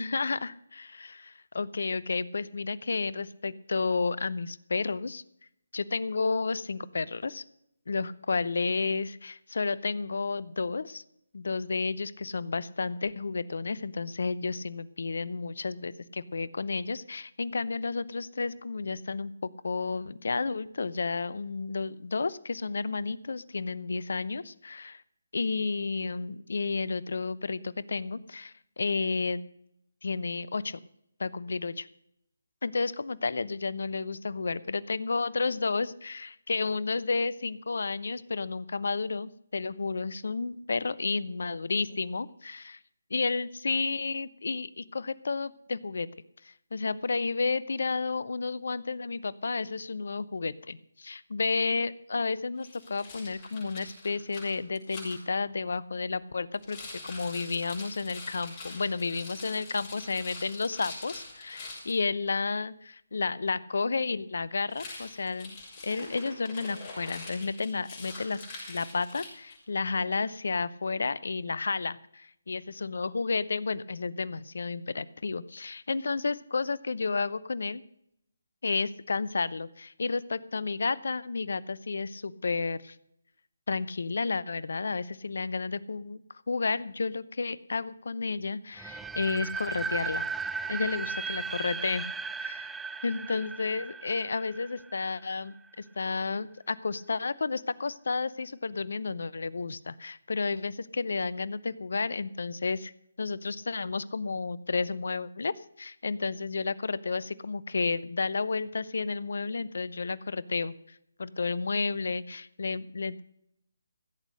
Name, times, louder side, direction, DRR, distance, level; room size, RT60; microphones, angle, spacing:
voice 1, 0.0-5.2 5.7-7.4 7.9-11.0 11.3-25.0 25.3-29.4 30.0-30.8 31.2-31.9 32.6-42.8 43.1-46.1 46.4-56.8 57.0-65.6 65.8-77.8 78.6-83.0 83.7-90.3 90.7-92.1 92.4-92.8 93.0-102.9 103.2-113.2, left 4 dB, 65° left, 18 dB, 0.7 m, -31 dB
Rattle, 52.6-55.2 56.5-61.9 64.7-69.6, left 3 dB, 25° left, 6.5 m, -44 dB
sound 1, 88.8-95.7, right 5 dB, 5° right, 0.4 m, -36 dB
15.5 x 8.1 x 6.5 m, 0.75 s
figure-of-eight pair, 150°, 0 cm